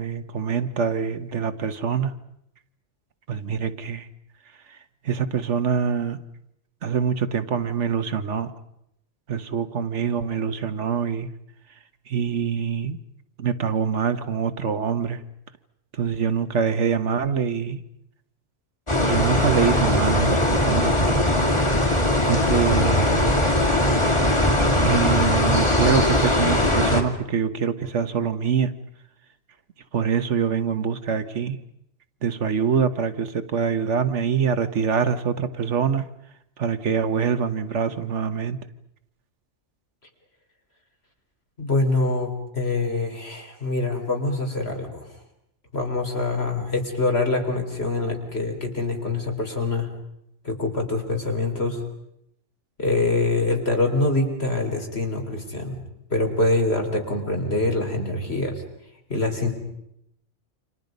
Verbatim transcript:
me comenta de, de la persona, pues mire que esa persona hace mucho tiempo a mí me ilusionó, estuvo conmigo, me ilusionó y, y me pagó mal con otro hombre. Entonces yo nunca dejé de llamarle y, y nunca le hice mal a esa persona. Entonces, quiero que esté con esa persona porque yo quiero que sea solo mía. Y por eso yo vengo en busca de aquí, de su ayuda, para que usted pueda ayudarme ahí a retirar a esa otra persona, para que ella vuelva a mis brazos nuevamente. Bueno, eh, mira, vamos a hacer algo. Vamos a explorar la conexión en la que, que tienes con esa persona que ocupa tus pensamientos. Eh, el tarot no dicta el destino, Cristian, pero puede ayudarte a comprender las energías y las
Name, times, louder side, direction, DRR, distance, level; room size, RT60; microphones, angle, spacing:
voice 1, 0.0-2.1 3.3-4.1 4.7-4.8 5.0-6.2 6.8-8.5 9.3-11.3 12.1-13.0 13.4-15.2 15.9-17.8 19.0-21.5 22.2-23.2 24.8-28.7 29.9-31.6 32.2-36.1 36.6-38.6, right 6 dB, 75° right, 10 dB, 1.5 m, -25 dB
sound 1, 18.9-27.0, left 1 dB, 25° left, 2.7 m, -20 dB
voice 2, 41.6-45.1 45.7-49.9 50.4-51.8 52.8-55.8 56.1-58.6 59.1-59.5, left 2 dB, 60° left, 2 dB, 4.6 m, -24 dB
29.5 x 26.5 x 5.3 m, 0.79 s
omnidirectional pair, 1.2 m